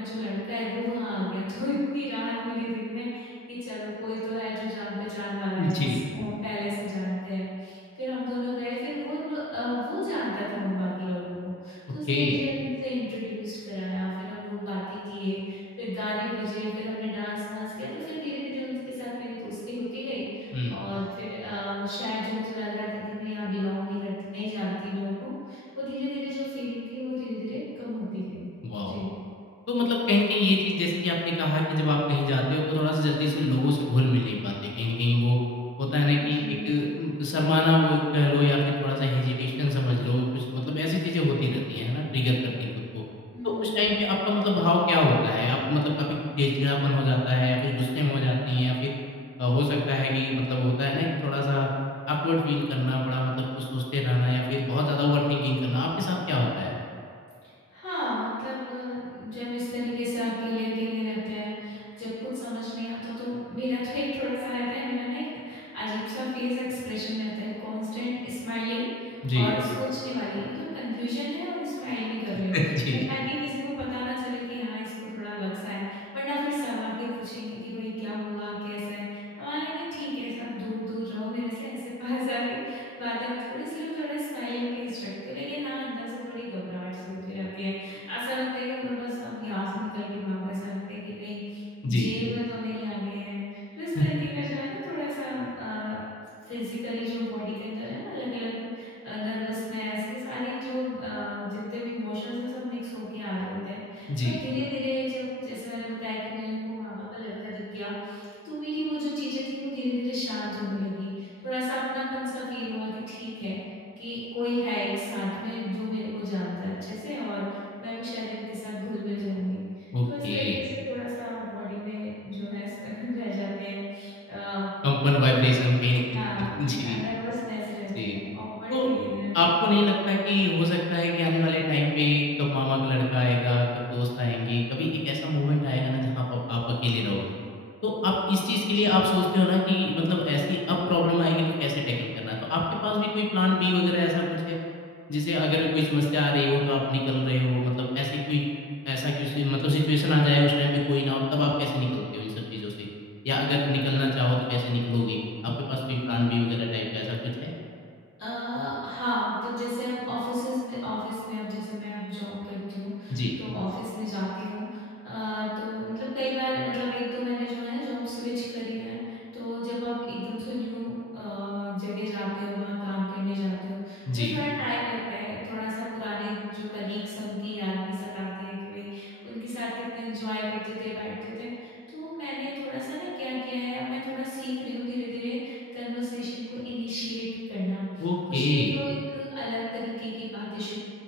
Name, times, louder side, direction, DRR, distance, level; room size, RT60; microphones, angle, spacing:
voice 1, 0.0-28.5 28.8-29.1 36.1-36.7 43.3-44.0 57.7-72.6 72.9-96.0 96.4-113.6 114.0-124.7 126.0-129.3 138.7-139.1 156.0-156.5 158.2-190.8, left 1 dB, 75° left, -12 dB, 1.4 m, -32 dB
voice 2, 5.6-6.0 12.1-12.4 20.5-20.8 28.6-28.9 29.7-35.4 35.8-42.7 42.9-43.0 43.4-48.9 49.4-51.7 52.1-56.7 69.2-69.5 72.5-73.0 91.8-92.1 94.0-94.1 104.1-104.4 119.9-120.6 124.8-127.0 128.0-128.1 128.7-128.9 129.3-137.3 137.8-144.6 145.1-148.4 148.9-152.9 153.2-157.5 163.1-163.3 174.1-174.4 188.0-188.7, left 2 dB, 55° left, -1 dB, 0.3 m, -25 dB
2.5 x 2.3 x 2.6 m, 2.3 s
head